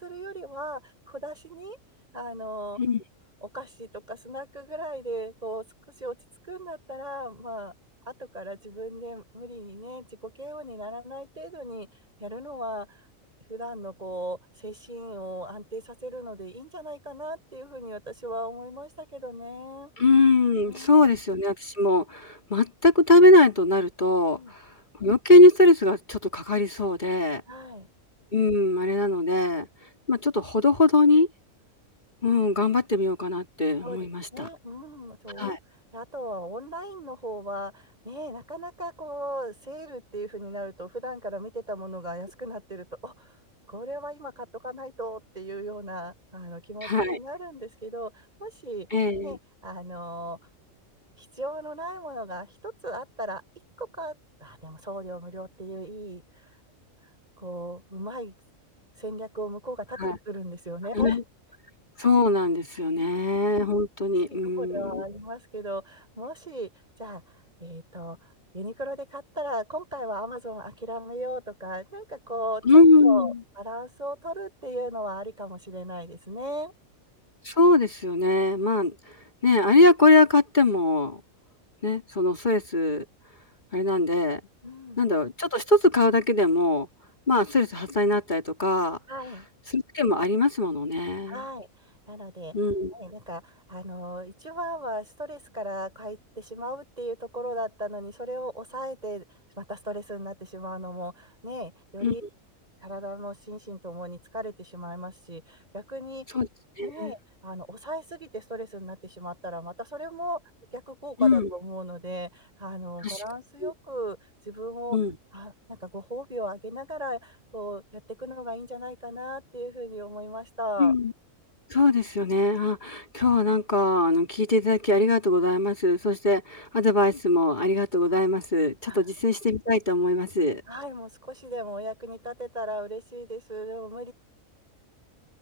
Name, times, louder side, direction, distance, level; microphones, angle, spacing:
voice 1, 0.0-1.8 2.1-2.8 3.4-5.7 6.0-6.2 6.5-7.7 8.0-11.9 12.2-13.0 13.5-19.9 20.7-21.1 24.3-24.5 27.5-27.9 33.8-35.5 35.9-43.4 43.7-48.9 49.2-50.4 51.2-53.4 53.8-54.1 54.4-56.2 57.4-58.3 59.0-61.2 62.9-63.2 64.3-66.7 67.0-67.2 67.6-76.7 84.6-85.0 89.1-89.5 91.2-91.7 92.1-92.5 92.9-99.2 99.6-102.2 102.8-106.3 106.8-110.4 110.7-114.2 114.4-115.0 115.3-120.9 128.9-129.0 130.7-134.1, equal, 30° right, 4.4 m, -37 dB
voice 2, 20.0-24.4 25.0-27.4 28.3-29.7 30.1-31.3 32.2-34.5 35.4-35.6 46.8-47.2 48.9-49.4 60.0-60.2 60.9-61.2 62.0-65.0 72.6-73.4 77.4-78.9 79.4-81.2 81.8-83.0 83.7-84.4 85.0-86.9 87.3-89.0 89.7-91.4 92.5-92.9 102.0-102.1 106.3-106.5 106.8-107.1 111.2-111.5 113.0-113.2 113.6-113.7 114.9-115.1 120.8-121.1 121.7-130.6, left 2 dB, 35° left, 3.1 m, -21 dB
omnidirectional pair, 1.4 m